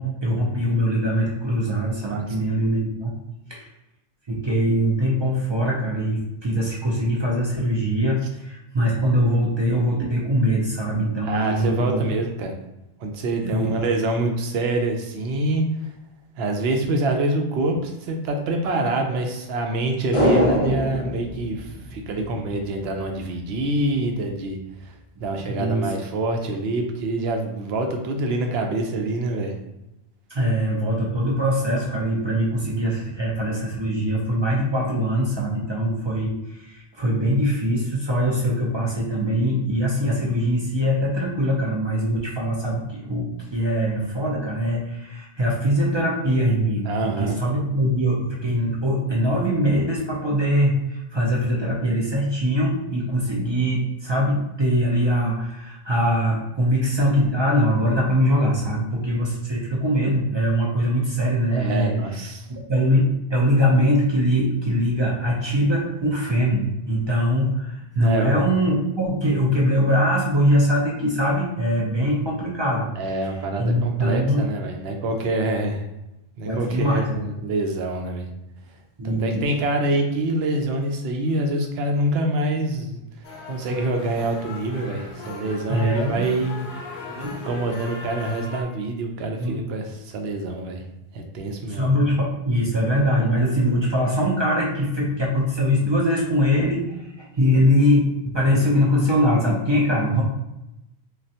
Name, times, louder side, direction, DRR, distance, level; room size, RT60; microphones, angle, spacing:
voice 1, 0.0-3.1 3.5-3.7 4.3-12.0 13.4-13.8 25.5-25.9 30.3-72.9 73.2-73.3 73.6-74.4 76.4-77.2 79.0-79.5 85.7-86.3 87.1-87.4 89.4-89.6 91.7-100.2, equal, 45° right, -3 dB, 0.4 m, -22 dB
voice 2, 11.3-12.5 13.0-15.7 16.4-24.9 25.2-29.5 46.9-47.4 61.5-62.5 68.0-68.4 73.0-75.8 76.4-78.3 79.0-83.0 83.5-86.7 87.4-90.8 91.1-91.9, right 2 dB, 75° right, 3 dB, 0.8 m, -26 dB
sound 1, 20.1-22.6 22.9-23.0, left 1 dB, 35° left, 0.6 m, -23 dB
sound 2, 83.2-88.6, left 4 dB, 70° left, 0.8 m, -38 dB
3.2 x 2.3 x 2.7 m, 0.91 s
omnidirectional pair, 1.1 m